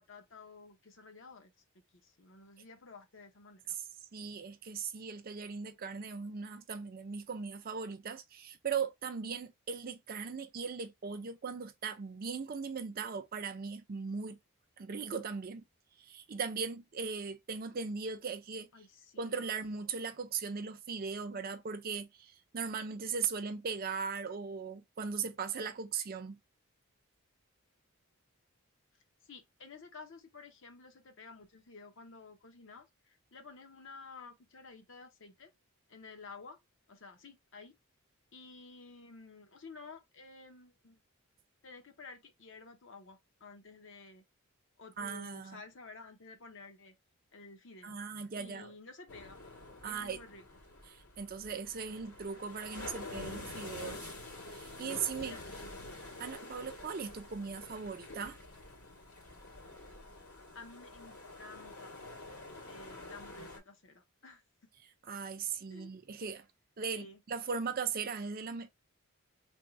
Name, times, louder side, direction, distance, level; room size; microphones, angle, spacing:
voice 1, 0.0-1.5 2.0-3.8 18.7-19.4 29.2-35.5 35.9-36.6 36.9-37.7 38.3-41.0 41.6-44.2 44.8-46.9 47.3-48.0 48.4-49.4 49.8-50.4 55.2-55.9 60.5-62.0 62.7-64.4 65.7-65.9 66.9-67.2, left 3 dB, 60° left, 0.8 m, -52 dB
voice 2, 4.1-14.4 14.8-15.6 16.0-18.7 19.2-26.4 45.0-45.6 47.8-48.7 49.8-50.2 50.9-54.1 54.5-55.4 56.2-58.4 65.0-66.5 66.8-68.7, right 5 dB, 40° right, 0.5 m, -38 dB
sound 1, 49.1-63.6, left 2 dB, 85° left, 2.0 m, -47 dB
3.5 x 2.2 x 3.9 m
head